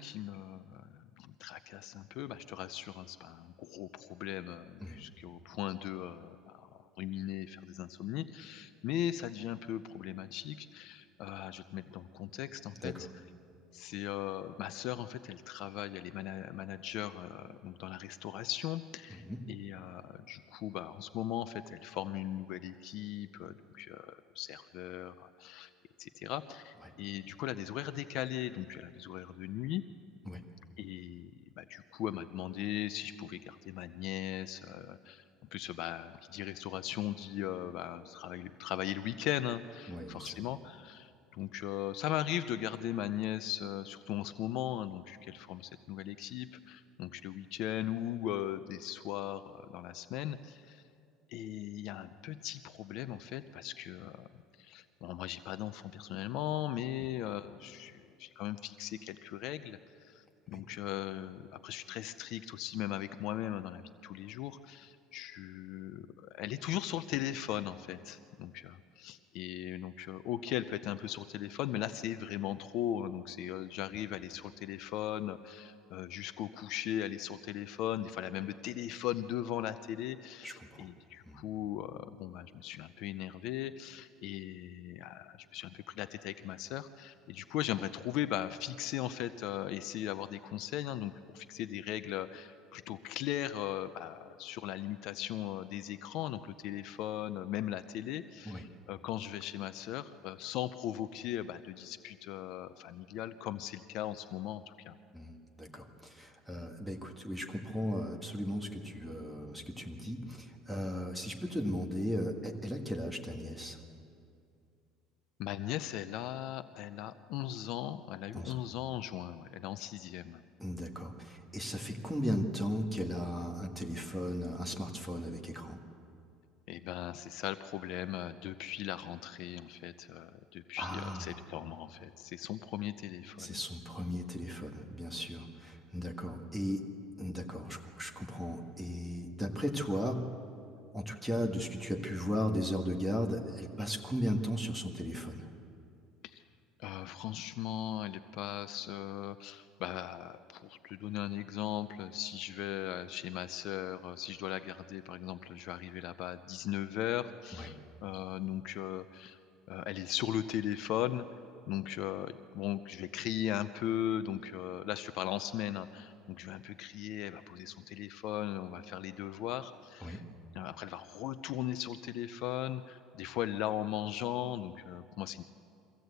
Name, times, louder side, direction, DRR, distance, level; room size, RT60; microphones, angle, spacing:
voice 1, 0.0-13.2 13.7-25.7 26.0-29.8 30.8-31.3 31.6-35.2 35.5-50.8 51.3-54.3 54.6-105.0 115.4-120.4 126.7-133.6 146.2-146.4 146.8-159.4 159.7-161.2 161.7-170.2 170.5-175.4, left 12 dB, 60° left, 11 dB, 0.6 m, -38 dB
voice 2, 39.9-40.3 60.5-60.6 80.4-80.9 81.3-81.4 98.4-98.6 105.1-113.8 118.3-118.6 120.6-125.8 130.8-131.4 133.4-136.9 137.2-140.2 140.9-145.4 157.6-157.7 170.0-170.2, equal, ahead, 1 dB, 1.7 m, -36 dB
23.5 x 15.5 x 8.1 m, 2.5 s
cardioid pair, 155°, 0 cm